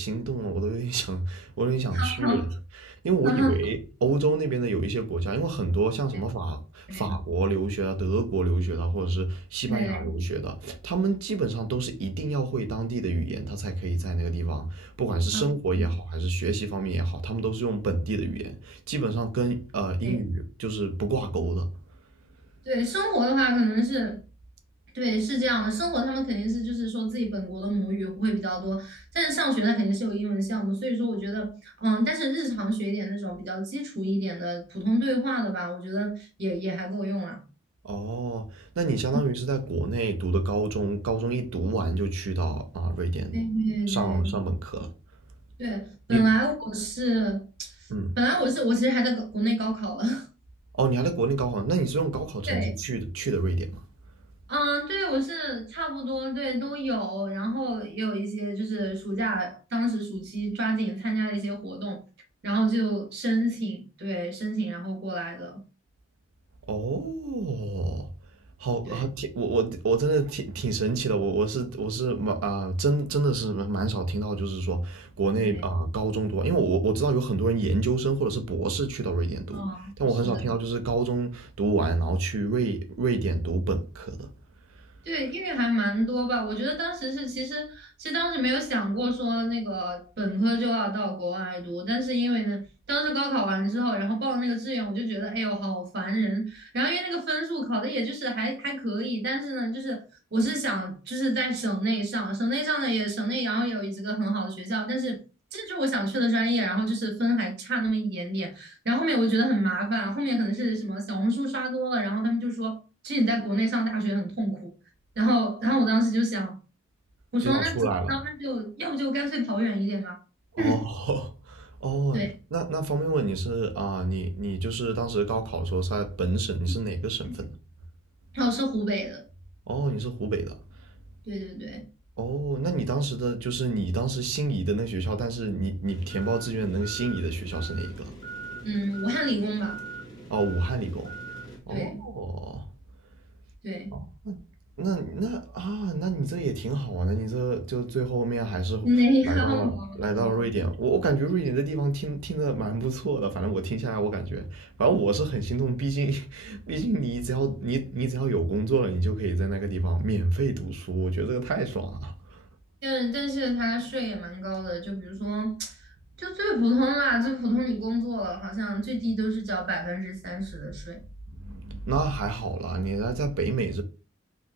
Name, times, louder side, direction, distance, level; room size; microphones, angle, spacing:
voice 1, 0.0-2.4 2.8-21.7 37.8-43.4 43.9-44.9 46.1-46.2 47.9-48.1 50.7-53.8 66.7-68.1 68.6-79.6 80.0-84.3 117.4-118.2 120.5-122.2 122.5-127.5 129.7-130.6 132.2-138.1 140.3-141.1 141.7-142.7 143.9-144.4 144.8-148.9 149.2-162.4 171.3-173.8, right 3 dB, 85° right, 0.5 m, -27 dB
voice 2, 1.9-2.4 3.2-3.5 6.9-7.1 9.7-10.1 15.3-15.4 15.7-15.8 20.0-20.2 22.6-24.2 24.9-37.4 43.3-44.4 45.6-47.7 48.2-50.3 52.5-52.8 54.5-62.0 62.4-65.6 68.8-69.0 75.4-75.6 79.5-79.9 80.2-80.4 85.0-100.0 100.3-105.2 105.5-112.8 113.0-114.7 115.2-116.6 117.3-117.8 118.1-120.2 120.6-120.8 122.1-122.3 127.2-127.3 128.3-129.2 131.3-131.8 138.6-139.8 141.7-142.0 143.6-143.9 148.8-150.4 162.8-165.8 166.2-171.0, right 1 dB, 50° right, 0.9 m, -27 dB
sound 1, 135.8-141.6, right 3 dB, 20° left, 0.6 m, -41 dB
2.8 x 2.8 x 2.6 m
head